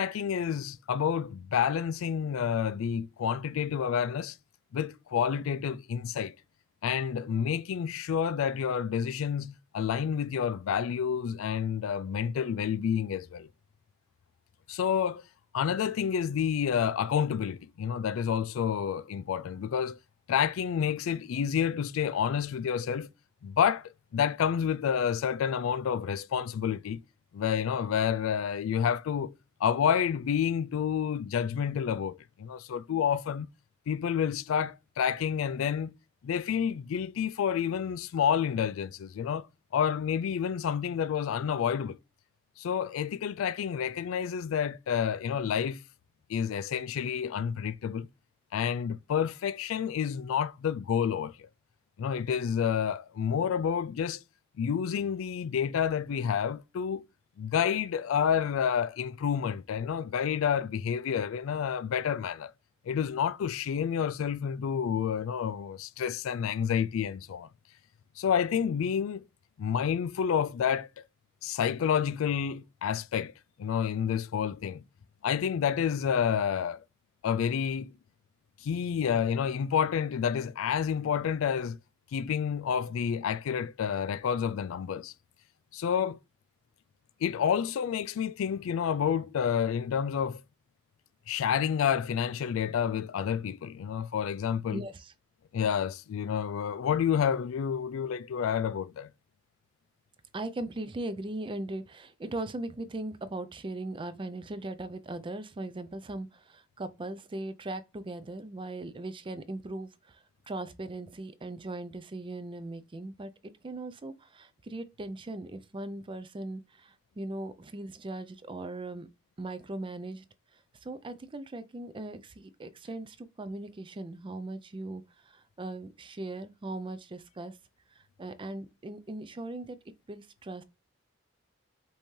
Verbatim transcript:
Hacking is about balancing uh, the quantitative awareness with qualitative insight and making sure that your decisions align with your values and uh, mental well being as well. So another thing is the uh, accountability, you know, that is also important because tracking makes it easier to stay honest with yourself, but that comes with a certain amount of responsibility where, you know, where uh, you have to avoid being too judgmental about it, you know. So too often people will start tracking and then they feel guilty for even small indulgences, you know, or maybe even something that was unavoidable. So ethical tracking recognizes that uh, you know, life is essentially unpredictable, and perfection is not the goal over here. You know, it is uh, more about just using the data that we have to guide our uh, improvement and, you know, guide our behavior in a better manner. It is not to shame yourself into uh, you know, stress and anxiety and so on. So I think being mindful of that psychological aspect, you know, in this whole thing, I think that is uh, a very key, uh, you know, important, that is as important as keeping of the accurate uh, records of the numbers. So it also makes me think, you know, about uh, in terms of sharing our financial data with other people, you know, for example. Yes. Yes, you know, uh, what do you have, you would you like to add about that? I completely agree, and uh, it also make me think about sharing our financial data with others. For example, some couples they track together, while which can improve transparency and joint decision making, but it can also create tension if one person, you know, feels judged or um, micromanaged. So ethical tracking uh, ex- extends to communication, how much you uh, share, how much discuss, uh, and in, in ensuring that it builds trust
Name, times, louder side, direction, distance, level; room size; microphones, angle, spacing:
voice 1, 0.0-4.4 4.7-6.3 6.8-13.5 14.7-15.2 15.5-20.0 20.3-23.1 23.4-27.0 27.3-29.3 29.6-33.5 33.9-35.9 36.2-39.5 39.7-42.0 42.6-45.8 46.3-48.1 48.5-51.5 52.0-54.2 54.6-57.0 57.4-62.5 62.9-67.5 68.2-69.2 69.6-71.0 71.4-73.3 73.6-74.8 75.2-76.8 77.2-77.9 78.6-81.8 82.1-85.1 85.7-86.2 87.2-90.4 91.3-94.8 95.5-99.1, left 8 dB, 70° left, 0.3 m, -29 dB
voice 2, 94.7-95.1 100.3-119.1 119.4-120.2 120.5-127.6 127.9-129.8 130.1-130.6, right 2 dB, 25° right, 0.4 m, -39 dB
5.3 x 2.8 x 3.1 m
head